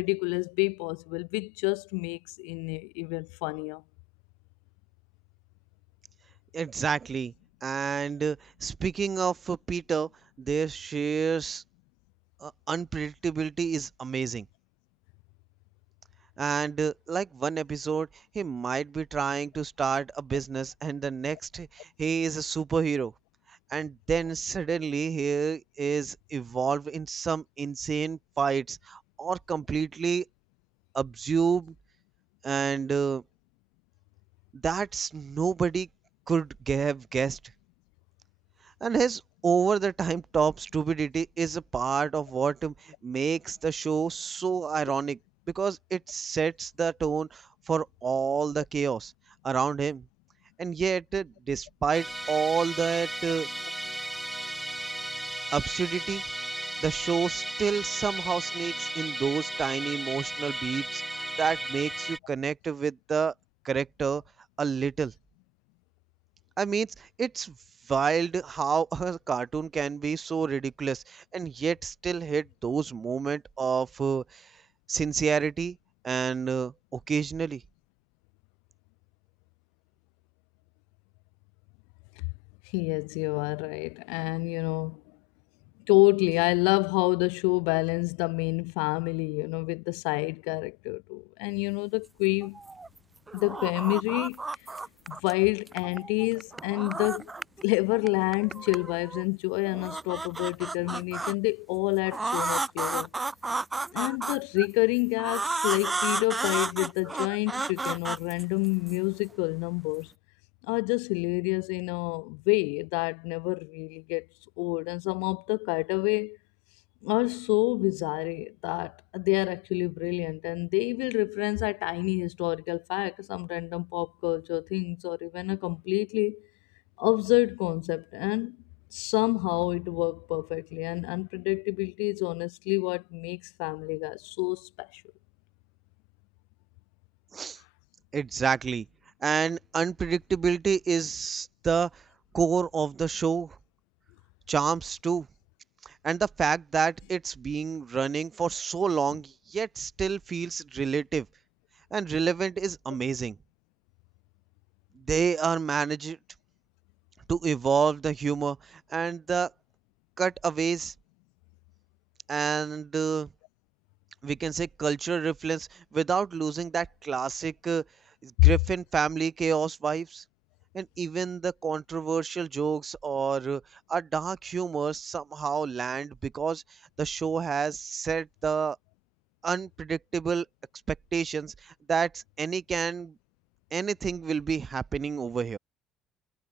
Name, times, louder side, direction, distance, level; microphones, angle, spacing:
voice 1, 0.0-3.8 82.7-85.0 85.9-92.6 93.3-94.4 95.1-97.3 97.6-103.1 103.9-110.1 110.6-114.3 114.6-116.4 117.0-126.5 127.0-128.6 128.9-135.0 168.4-168.5, left 40 dB or more, 80° left, 0.4 m, -28 dB
voice 2, 6.5-7.3 7.6-10.1 10.4-11.6 12.4-14.4 16.4-18.1 18.3-23.1 23.7-30.2 30.9-31.7 32.4-33.2 34.5-35.9 36.3-37.4 38.8-45.2 45.5-49.1 49.4-50.0 50.6-53.5 55.5-56.2 56.8-63.3 63.6-64.2 64.6-65.1 66.6-67.5 67.9-74.4 74.9-75.8 76.0-77.6 137.3-137.6 138.1-138.8 139.2-142.0 142.3-143.5 144.5-145.3 145.8-151.3 151.9-153.4 155.1-156.2 157.3-159.5 160.2-160.9 162.3-163.3 164.2-167.8 168.2-170.2 170.7-173.6 173.9-176.6 177.0-178.8 179.4-180.4 180.9-183.1 183.7-185.6, right 6 dB, 40° right, 1.2 m, -29 dB
Musical instrument, 51.9-62.2, right 1 dB, 5° right, 5.0 m, -35 dB
sound 1, 92.4-93.0 93.3-95.3 95.7-97.6 97.9-99.2 99.7-101.3 102.1-104.7 105.2-109.0, right 3 dB, 25° right, 0.5 m, -32 dB
hypercardioid pair, 65°, 0 cm